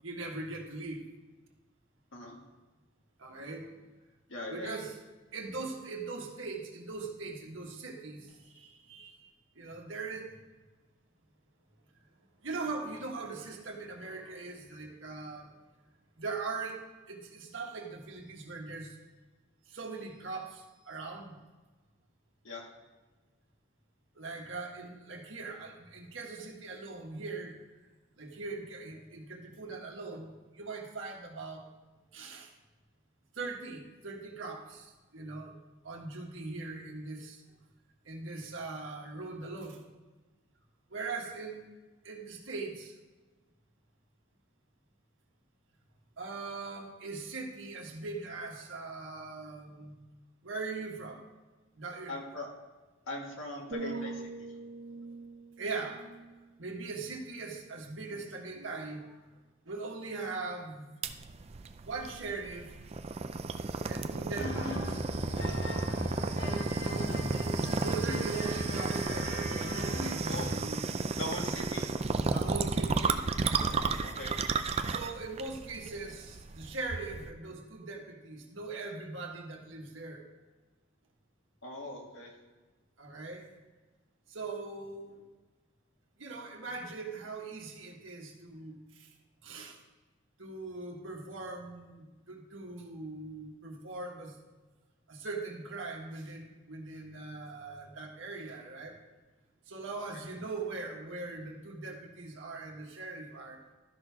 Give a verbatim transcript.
you never get to leave. Uh-huh. Okay? Yeah. Because yeah. in those in those states, in those states, in those cities, you know, there is. You know how you know how the system in America is like. Uh, there are. It's it's not like the Philippines where there's so many cops around. Yeah. Like uh, in like here in Quezon City alone, here, like here in, in Katipunan alone, you might find about thirty, thirty cops, you know, on duty here in this in this uh, road alone. Whereas in in the States, um, a city as big as um, where are you from? I'm from I'm from Tagaytay City. Yeah, maybe a city as, as big as Tagaytay will only have one sheriff and then the whole city. The whole city. So in most cases, the sheriff and those two deputies know everybody that lives there. Oh, okay. Okay. So, you know, imagine how easy it is to to perform to, to perform a, a certain crime within within uh, that area, right? So long as you know where where the two deputies are and the sheriff are,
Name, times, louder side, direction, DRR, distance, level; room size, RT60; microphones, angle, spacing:
voice 1, 0.0-1.0 3.2-3.7 4.5-5.0 5.3-9.3 9.5-10.3 12.4-15.5 16.2-16.8 17.1-19.0 19.7-21.4 24.2-27.6 28.2-31.7 32.1-32.5 33.3-35.5 35.8-37.4 38.0-39.8 40.9-41.6 42.0-43.0 46.2-49.9 50.4-51.2 51.8-52.2 53.6-54.2 55.6-56.0 56.6-59.1 59.6-60.9 61.8-62.7 63.9-65.1 65.6-66.3 67.5-70.9 72.3-73.3 74.8-80.2 83.0-83.5 84.3-85.2 86.2-89.1 89.4-89.8 90.4-94.3 95.1-99.0 99.7-103.6, right 3 dB, 80° right, 1 dB, 1.6 m, -41 dB
voice 2, 4.3-4.8 22.4-22.6 52.1-52.5 53.1-54.2 66.8-67.1 70.2-70.5 71.2-71.9 73.6-74.4 81.6-82.3, left 1 dB, 80° left, -1 dB, 2.0 m, -40 dB
sound 1, 53.7-57.6 58.1-58.4, right 3 dB, 65° right, 1.5 m, -43 dB
sound 2, 61.0-77.3, right 4 dB, 30° right, 0.4 m, -33 dB
sound 3, 64.4-70.6, equal, 65° left, 1.8 m, -37 dB
13.0 x 6.0 x 3.6 m, 1.2 s
head